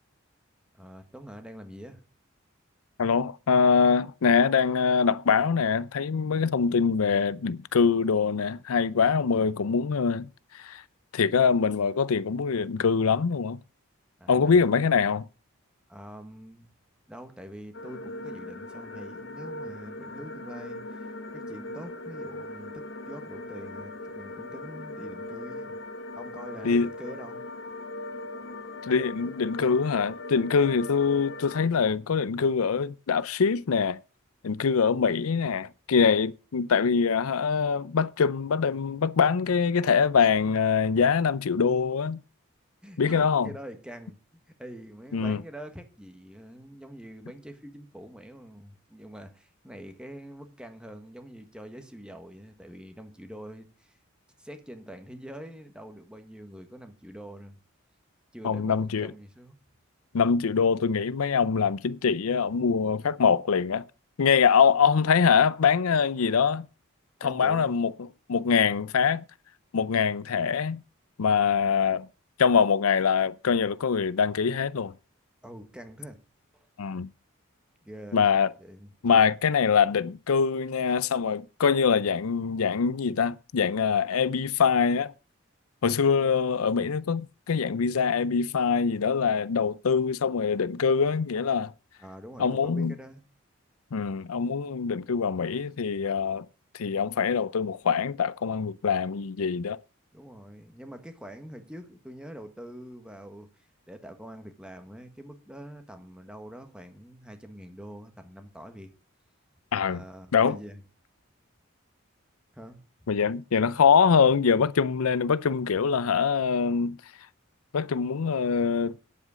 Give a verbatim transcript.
Ờ, Tuấn hả, đang làm gì á? Alo, à, nè đang à, đọc báo nè, thấy mấy cái thông tin về định cư đồ nè, hay quá ông ơi, cũng muốn ờ, thiệt á, mình mà có tiền cũng muốn đi định cư lắm luôn á. Ông có biết À, là mấy cái này không? ờm, đâu, tại vì tôi cũng có dự định sau này nếu mà định hướng tương lai phát triển tốt, ví dụ mình tích góp đủ tiền rồi mình cũng tính đi định cư chứ. Ông coi là nên Đi định cư ở đâu? đi định, định cư hả? Định cư thì tôi tôi thấy là có định cư ở đảo Ship nè, định cư ở Mỹ nè. Kỳ này tại vì à, hả, bắt Trump bắt đem bắt bán cái cái thẻ vàng à, giá năm triệu đô á, biết cái đó Cái không? đó thì căng. Ê, mấy Ừ. bán cái đó khác gì ờ, giống như bán trái phiếu chính phủ mẻo mà. Nhưng mà cái này cái mức căng hơn, giống như cho giới siêu giàu vậy đó. Tại vì năm triệu đô xét trên toàn thế giới đâu được bao nhiêu người có năm triệu đô đâu, chưa tới Ông một năm phần triệu trăm dân số. năm triệu đô tôi nghĩ mấy ông làm chính trị á, ông mua phát một liền á. Nghe ông, ông không thấy hả, bán ờ, gì đó thông báo là Bitcoin. một một ngàn phát, một ngàn thẻ, mà trong vòng một ngày là coi như là có người đăng ký hết luôn. Ồ, căng thế. Ừ. Ghê. mà Vậy. mà cái này là định cư nha, xong rồi coi như là dạng dạng gì ta, dạng uh, e bê năm á. Hồi xưa ở Mỹ nó có cái dạng visa e bê năm gì đó là đầu tư xong rồi định cư á, nghĩa là À, đúng rồi, ông tôi có biết muốn, cái đó. ừ, ông muốn định cư vào Mỹ thì ờ, thì ông phải đầu tư một khoản tạo công ăn việc làm gì gì đó. Đúng rồi, nhưng mà cái khoản hồi trước tôi nhớ đầu tư vào để tạo công ăn việc làm ấy, cái mức đó tầm đâu đó khoảng hai trăm ngàn đô, tầm năm tỏi Việt. À mà mà đâu, về hả? mà giờ, giờ nó khó hơn, giờ bắt chung lên, bắt chung kiểu là hả, bắt chung muốn ờ,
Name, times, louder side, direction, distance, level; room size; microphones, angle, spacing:
voice 1, 0.7-2.0 14.2-14.7 15.9-16.7 17.1-25.8 26.1-27.4 42.8-44.2 44.6-54.0 54.4-57.6 58.3-58.7 59.0-59.6 67.2-67.7 75.4-76.2 76.5-76.7 77.8-78.3 78.6-78.9 92.0-93.2 100.1-108.9 109.9-110.8 112.5-112.8, equal, 5° right, 1.4 m, -44 dB
voice 2, 3.0-10.8 11.1-13.6 14.3-15.3 26.6-26.9 28.8-34.0 34.4-42.2 43.0-43.5 45.1-45.4 58.4-59.1 60.1-63.8 64.2-66.7 67.2-69.2 69.7-70.8 71.2-72.1 72.4-74.9 76.8-77.1 78.1-78.5 79.0-85.1 85.8-91.7 92.4-92.9 93.9-96.5 96.7-99.8 109.7-110.0 110.3-110.6 113.1-117.0 117.7-119.0, left 6 dB, 90° left, 0.5 m, -24 dB
sound 1, 17.7-31.7, left 2 dB, 55° left, 1.2 m, -40 dB
9.7 x 8.1 x 6.3 m
head